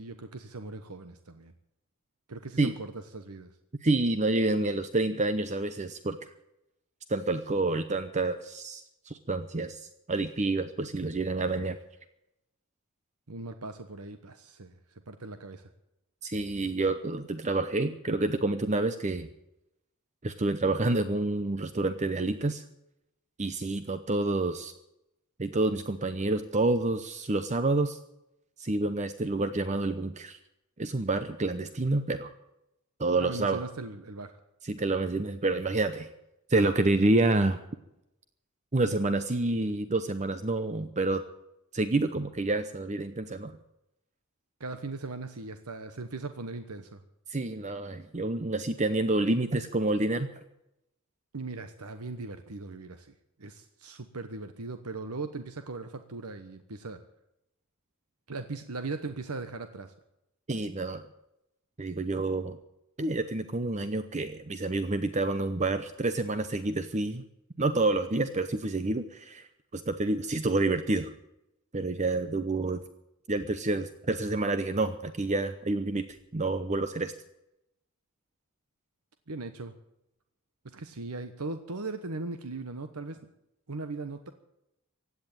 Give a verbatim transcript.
Y yo creo que sí se mueren jóvenes también. Creo que sí son Sí, cortas esas vidas. sí, no llegan ni a los treinta años a veces porque es tanto alcohol, tantas sustancias adictivas, pues sí los llegan a dañar. Un mal paso por ahí, pues, se, se parte la cabeza. Sí, yo te trabajé, creo que te comenté una vez que estuve trabajando en un restaurante de alitas y sí, no todos, y todos mis compañeros, todos los sábados se iban a este lugar llamado El Búnker. Es un bar clandestino, pero todos Ah, me los sábados, mencionaste el, el bar. sí te lo mencioné, pero imagínate, se lo quería una semana sí, dos semanas no, pero seguido como que ya esa vida intensa, ¿no? Cada fin de semana sí, ya está, se empieza a poner intenso. Sí, no, y aún así teniendo límites como el dinero. Y mira, está bien divertido vivir así. Es súper divertido, pero luego te empieza a cobrar factura y empieza... La, empie- la vida te empieza a dejar atrás. Y no, te digo yo, eh, ya tiene como un año que mis amigos me invitaban a un bar, tres semanas seguidas fui, no todos los días, pero sí fui seguido. Pues no te digo, sí estuvo divertido, pero ya hubo, ya el tercer, tercera semana dije, no, aquí ya hay un límite, no vuelvo a hacer esto. Bien hecho. Es que sí, hay, todo, todo debe tener un equilibrio, ¿no? Tal vez una vida no, ta-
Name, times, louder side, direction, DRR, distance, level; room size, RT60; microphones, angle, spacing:
voice 1, 0.0-1.5 2.3-3.5 13.3-15.7 33.2-34.4 44.6-47.0 51.3-53.1 53.4-57.0 58.3-59.9 79.3-79.7 80.7-83.2 83.7-84.3, right 3 dB, 90° right, 9 dB, 1.1 m, -39 dB
voice 2, 3.8-6.2 7.1-11.8 16.2-19.3 20.2-22.6 23.4-24.7 25.4-28.0 28.6-30.4 30.8-32.3 33.0-33.6 34.6-36.1 36.5-37.6 38.7-41.2 41.7-43.6 47.3-50.4 60.5-61.0 61.8-62.6 63.0-67.2 67.6-69.5 69.7-71.1 71.7-72.8 73.3-76.1 76.3-77.1, right 2 dB, 35° right, 10 dB, 0.8 m, -28 dB
16.5 x 9.6 x 8.9 m, 0.85 s
head